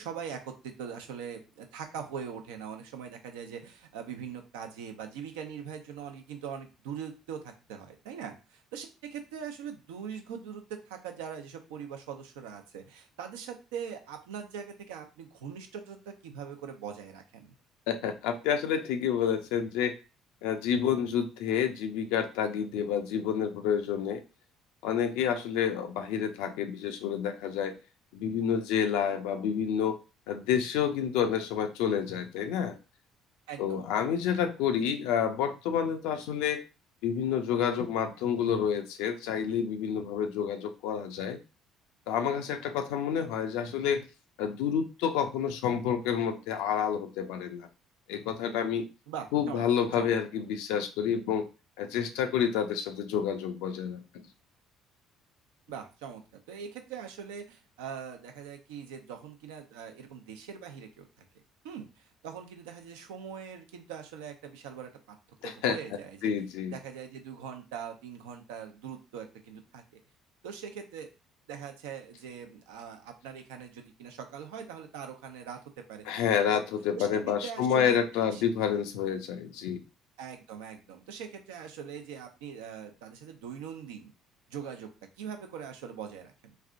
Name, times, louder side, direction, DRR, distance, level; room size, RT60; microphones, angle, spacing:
voice 1, 0.0-17.5 33.5-33.9 49.1-49.6 49.9-50.1 55.7-56.2 56.5-61.1 61.6-65.2 65.4-66.3 66.7-70.0 70.4-71.1 71.5-75.6 75.9-76.0 76.3-76.6 77.0-78.4 80.2-84.1 84.5-84.9 85.2-86.6, right 7 dB, 80° right, 5 dB, 0.5 m, -42 dB
voice 2, 17.9-19.9 20.4-24.2 24.8-27.8 28.1-29.9 30.3-32.8 33.6-36.6 37.0-41.4 42.1-44.1 44.4-47.7 48.1-48.9 49.3-51.4 51.8-54.0 65.4-65.8 66.2-66.7 76.1-79.8, left 8 dB, 75° left, 7 dB, 0.5 m, -29 dB
3.2 x 2.6 x 2.4 m, 0.31 s
hypercardioid pair, 60°, 0 cm